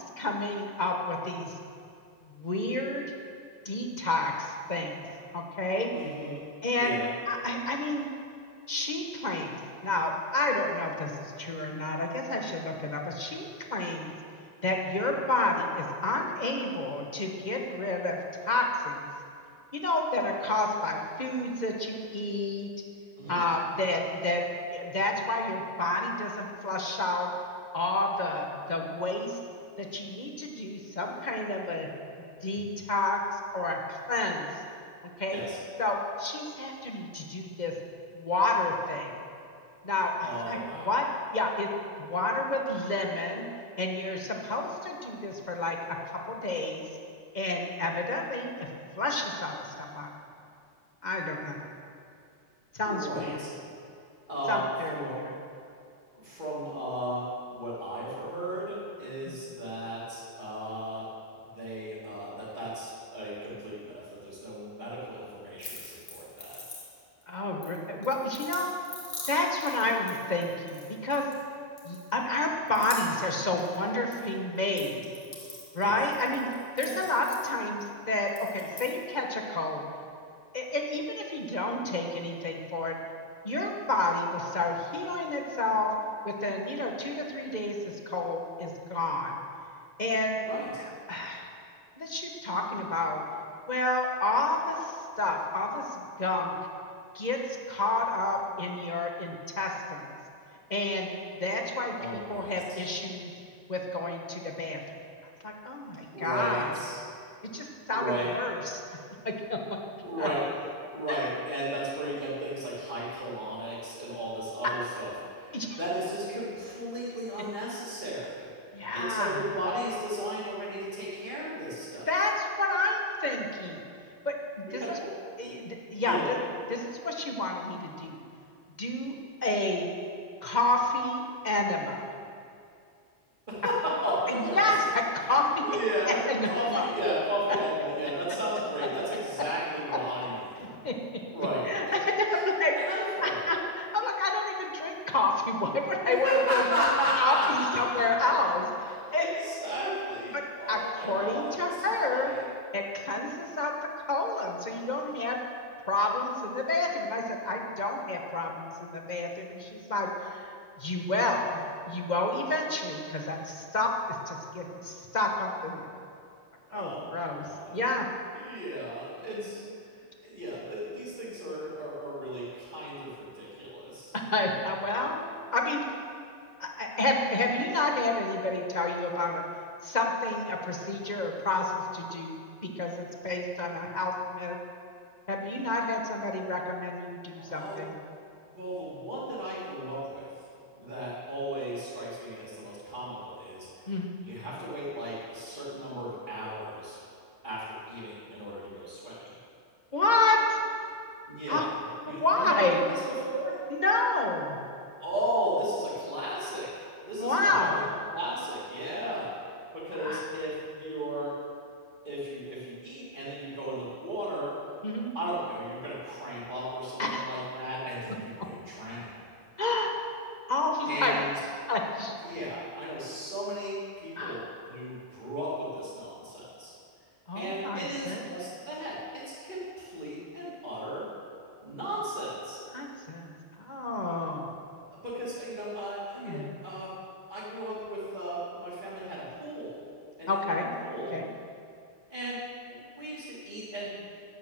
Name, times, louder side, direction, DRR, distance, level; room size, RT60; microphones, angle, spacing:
voice 1, 0.2-1.5 2.2-3.1 3.6-5.1 5.3-5.9 6.6-6.9 7.3-8.1 8.7-14.1 14.6-19.1 19.7-22.7 23.3-24.4 24.7-27.3 27.7-29.4 29.8-31.9 32.2-34.5 35.2-35.4 35.8-37.7 38.1-39.1 39.8-41.1 41.3-41.7 42.0-43.4 43.8-46.9 47.3-48.7 49.0-50.1 51.0-51.6 52.7-53.4 54.5-55.3 59.2-59.3 67.3-68.7 69.3-71.3 71.8-75.0 75.7-76.5 76.8-79.9 80.5-83.0 83.4-85.9 86.2-89.4 90.0-90.4 90.8-91.5 92.0-93.2 93.7-96.6 97.1-100.1 100.7-103.3 103.7-104.8 105.4-106.8 107.5-108.8 109.2-109.8 110.2-110.3 111.1-111.2 115.5-115.8 118.7-119.4 122.1-123.8 124.2-125.0 125.4-126.4 126.7-128.2 128.8-129.1 129.4-129.9 130.4-132.1 134.3-135.6 136.1-136.9 140.6-140.9 141.6-146.6 147.2-149.5 150.3-150.4 150.7-150.8 151.0-152.3 152.7-153.7 154.1-155.4 155.9-166.0 166.7-167.5 167.7-168.1 169.3-169.7 174.1-175.8 176.6-179.4 179.8-184.6 185.3-188.0 193.9-194.2 199.9-200.6 201.5-201.6 202.1-202.8 203.7-204.6 207.2-207.9 209.9-210.3 214.8-215.1 217.0-217.2 219.6-219.9 220.5-221.2 221.7-222.2 224.2-224.7 227.3-228.5 232.7-233.3 233.6-234.5 236.2-236.5 240.3-240.7 241.1-241.3, left 2 dB, 40° left, 2 dB, 1.4 m, -30 dB
voice 2, 5.9-6.4 6.8-7.1 23.2-23.4 35.3-35.6 40.2-40.9 52.8-53.5 54.3-55.2 56.1-61.1 61.5-66.6 75.8-75.9 76.8-77.0 90.4-90.7 101.9-102.8 106.1-107.0 107.9-108.3 110.0-110.4 110.9-118.5 118.9-122.1 124.8-125.1 125.4-125.5 126.0-126.4 133.5-134.7 135.1-140.6 141.3-142.4 142.7-143.5 146.1-148.3 148.9-151.7 152.1-152.5 166.7-167.7 168.3-174.1 187.3-187.9 188.5-190.3 190.7-193.9 194.2-197.0 197.4-199.3 201.3-201.7 202.0-203.6 205.0-206.7 207.1-207.8 208.1-211.3 212.0-214.5 215.1-219.2 220.9-221.3 222.2-226.7 227.3-231.1 231.6-232.6 234.9-236.9 237.3-239.8 240.2-241.1 242.1-242.4 242.7-243.9, equal, 40° right, -10 dB, 2.9 m, -34 dB
sound 1, 65.6-67.2 67.6-71.5 71.8-72.4 72.7-73.3 73.6-74.3 74.6-77.9 78.3-79.0, left 2 dB, 65° left, 2.1 m, -44 dB
11.0 x 8.7 x 7.3 m, 2.5 s
omnidirectional pair, 1.2 m